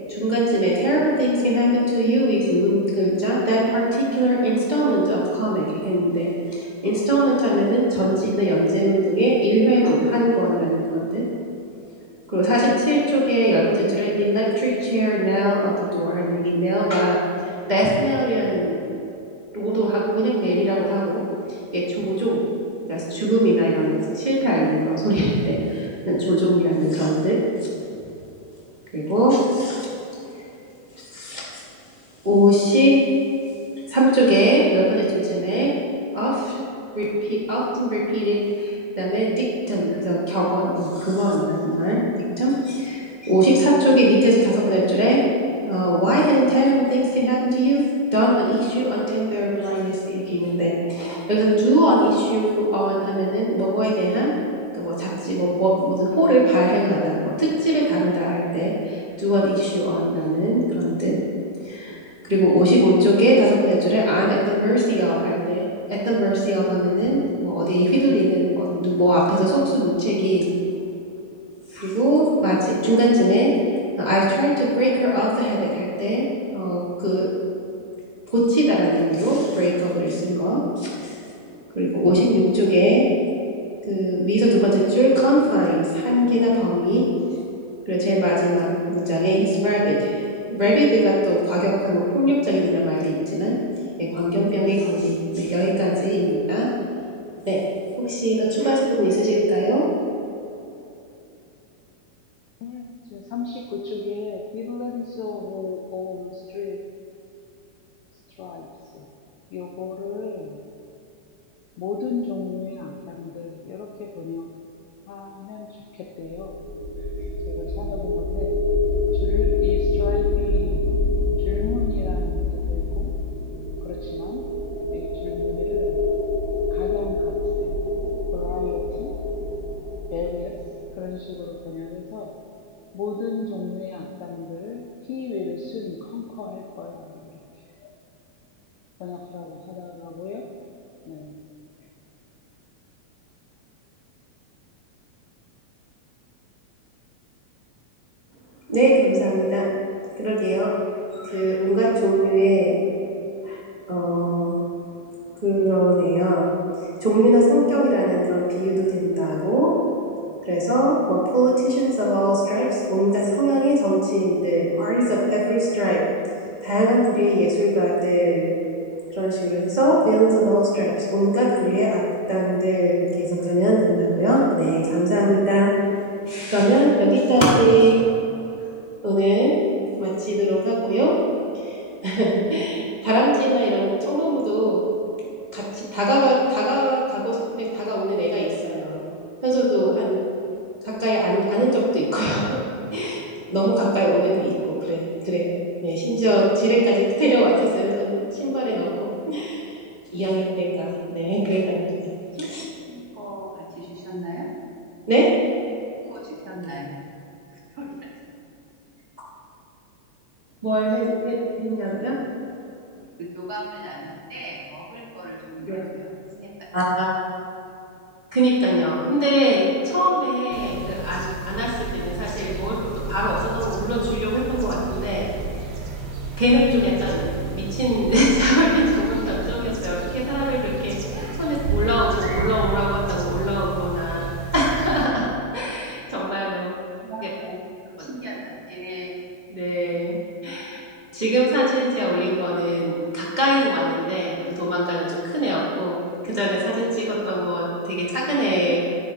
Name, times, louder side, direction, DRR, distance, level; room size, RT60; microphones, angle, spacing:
voice 1, 0.1-11.2 12.3-18.8 19.5-21.2 21.5-22.4 22.9-27.4 28.9-29.9 31.1-31.6 32.2-33.0 33.9-35.7 36.1-36.6 36.9-42.0 42.4-45.3 45.6-47.8 48.1-54.3 54.7-61.1 61.6-70.5 71.7-76.3 76.5-77.3 78.3-81.2 81.7-83.1 83.9-87.1 87.9-93.6 94.0-96.7 97.5-97.6 98.0-99.9 148.7-149.7 150.2-150.8 151.1-152.8 153.4-153.6 153.9-154.6 155.4-156.5 157.0-159.7 160.4-166.0 166.6-168.5 169.2-172.0 172.3-178.0 179.0-179.5 179.9-181.2 181.5-184.8 185.5-189.0 189.4-190.2 190.8-192.6 192.9-193.2 193.5-195.6 195.8-199.8 200.1-201.9 202.5-202.6 205.1-205.3 210.6-212.2 215.7-215.8 216.7-217.1 218.3-222.8 223.1-225.3 226.4-227.2 227.5-236.7 239.5-240.2 240.4-240.8 241.1-246.0 246.2-248.8, right 1 dB, 80° right, -7 dB, 0.4 m, -20 dB
voice 2, 102.6-106.8 108.3-108.7 108.9-109.1 109.5-110.6 111.8-114.5 115.1-116.5 117.2-118.5 119.1-120.9 121.4-123.2 123.8-124.5 124.9-126.0 126.7-127.3 127.6-127.7 128.3-129.1 130.1-130.6 131.0-132.3 132.9-137.3 137.8-137.9 139.0-140.5 141.1-141.4, left 5 dB, 85° left, 2 dB, 1.2 m, -33 dB
sound 1, 116.2-131.4, left 3 dB, 65° left, 1.3 m, -25 dB
voice 3, 202.9-204.5 206.1-206.8 207.5-207.9 211.9-212.1 213.2-216.5 237.0-237.6 237.8-239.2, right 1 dB, 40° right, -5 dB, 1.7 m, -36 dB
sound 2, 220.5-235.1, right 4 dB, 55° right, 1.4 m, -30 dB
10.5 x 10.0 x 3.3 m, 2.8 s
omnidirectional pair, 3.3 m